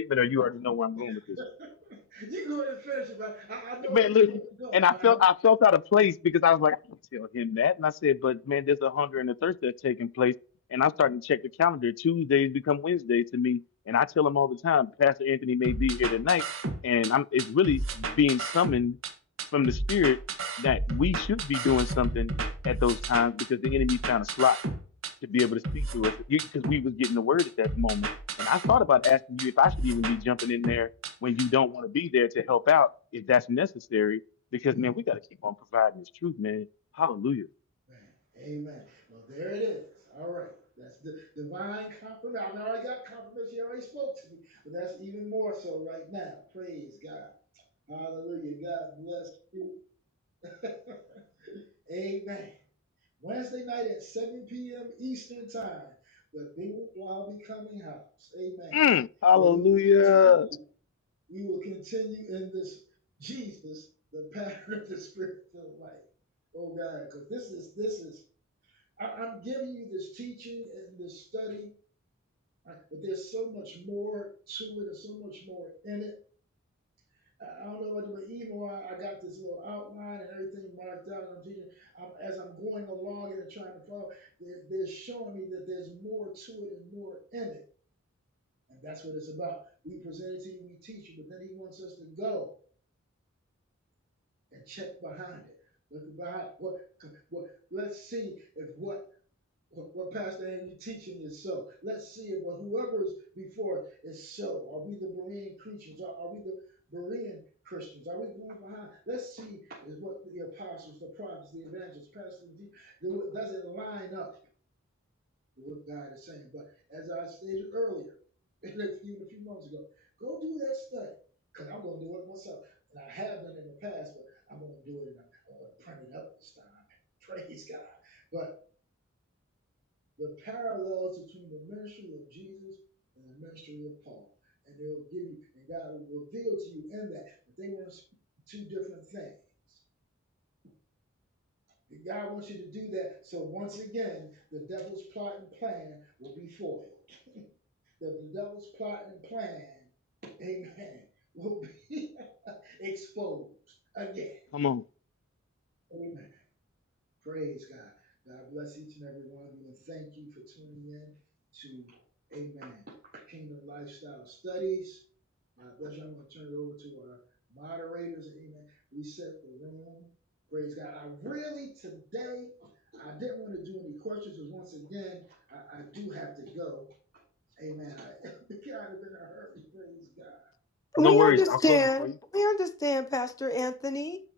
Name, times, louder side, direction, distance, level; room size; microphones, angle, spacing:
voice 1, 0.0-1.4 3.9-4.3 4.7-10.3 10.7-16.4 16.8-19.0 19.5-20.2 20.6-22.3 22.6-24.6 25.2-28.1 28.4-30.9 31.2-34.2 34.5-36.7 37.0-37.5 58.7-60.5 154.5-154.8 181.0-182.1, left 7 dB, 70° left, 0.3 m, -24 dB
voice 2, 1.0-5.2 25.3-25.5 31.2-31.4 34.8-34.9 37.9-47.3 47.9-49.7 50.4-52.6 53.2-58.8 59.4-59.8 60.1-60.3 61.3-62.8 63.2-63.9 64.1-66.0 66.5-68.2 69.0-71.7 72.6-76.2 77.4-87.6 88.7-92.5 94.5-95.5 95.9-99.0 99.7-106.6 106.9-114.4 115.6-116.6 116.9-118.1 118.6-119.8 120.2-121.1 121.5-122.6 122.9-126.8 127.2-128.5 130.2-132.7 133.2-134.3 134.7-138.0 138.5-139.3 141.9-147.4 148.0-149.8 150.2-151.0 151.3-153.5 153.9-154.4 155.9-156.3 157.2-157.9 158.3-161.1 161.5-162.0 162.3-165.0 165.6-167.2 167.5-168.6 168.9-170.1 170.5-176.9 177.6-180.5 181.3-181.5, right 1 dB, 50° right, 3.6 m, -39 dB
sound 1, 15.6-17.1 17.4-19.1 19.4-25.1 25.4-27.1 27.4-29.1 29.4-31.1 31.4-31.5, right 3 dB, 80° right, 1.7 m, -32 dB
voice 3, 180.9-182.1 182.3-184.3, left 2 dB, 15° left, 0.7 m, -26 dB
12.0 x 7.2 x 3.1 m
head